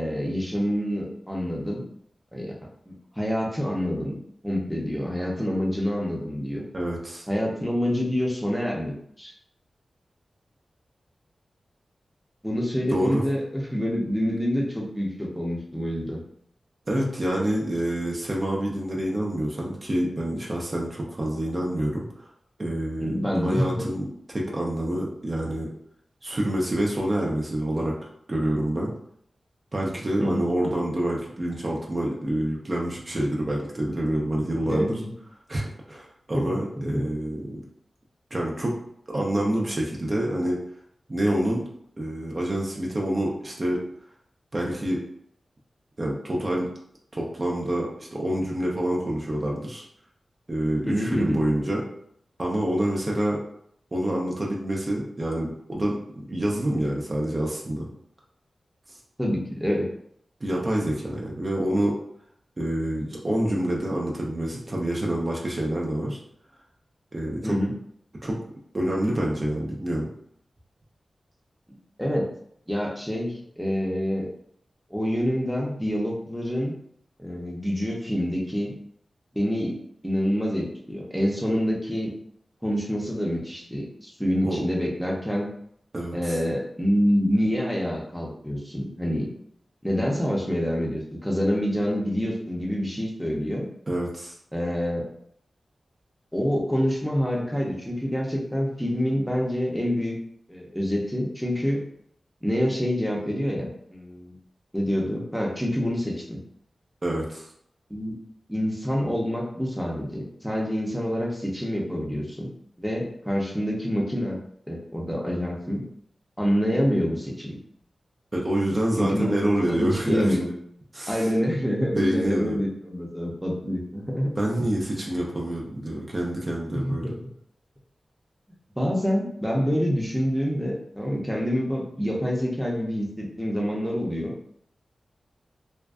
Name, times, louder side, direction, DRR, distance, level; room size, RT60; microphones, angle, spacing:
voice 1, 0.0-1.8 2.3-2.6 2.9-4.2 4.4-6.6 7.3-9.3 12.4-16.2 23.0-23.8 30.2-30.4 34.7-35.1 36.3-36.5 36.8-37.1 50.8-51.4 59.2-59.9 67.4-67.7 71.7-72.3 72.7-74.3 74.9-76.8 77.2-78.7 79.3-79.8 80.0-82.1 82.6-85.5 86.1-89.3 89.8-93.7 94.5-95.1 96.3-100.2 100.5-101.8 102.4-104.3 104.7-106.4 107.9-108.1 108.5-112.5 112.8-114.4 114.7-115.8 116.4-117.6 119.0-119.3 119.7-120.5 121.1-124.3 126.7-127.1 128.8-134.4, equal, ahead, -2 dB, 0.6 m, -27 dB
voice 2, 6.7-7.3 12.9-13.2 16.9-22.3 22.6-25.7 26.2-28.0 28.3-28.9 29.7-35.0 35.5-37.6 38.3-38.7 39.1-40.6 41.1-41.6 42.0-43.8 44.5-45.0 46.0-46.7 47.1-49.9 50.5-51.9 52.4-53.4 53.9-56.0 56.3-57.9 58.9-59.0 60.4-61.9 62.6-66.2 67.1-67.6 68.2-68.4 68.7-70.1 84.4-84.6 85.9-86.4 93.9-94.4 107.0-107.5 118.3-120.4 120.9-121.3 121.9-122.6 124.4-127.1, right 1 dB, 40° right, -2 dB, 0.5 m, -27 dB
2.5 x 2.3 x 2.3 m, 0.68 s
cardioid pair, 55°, 0 cm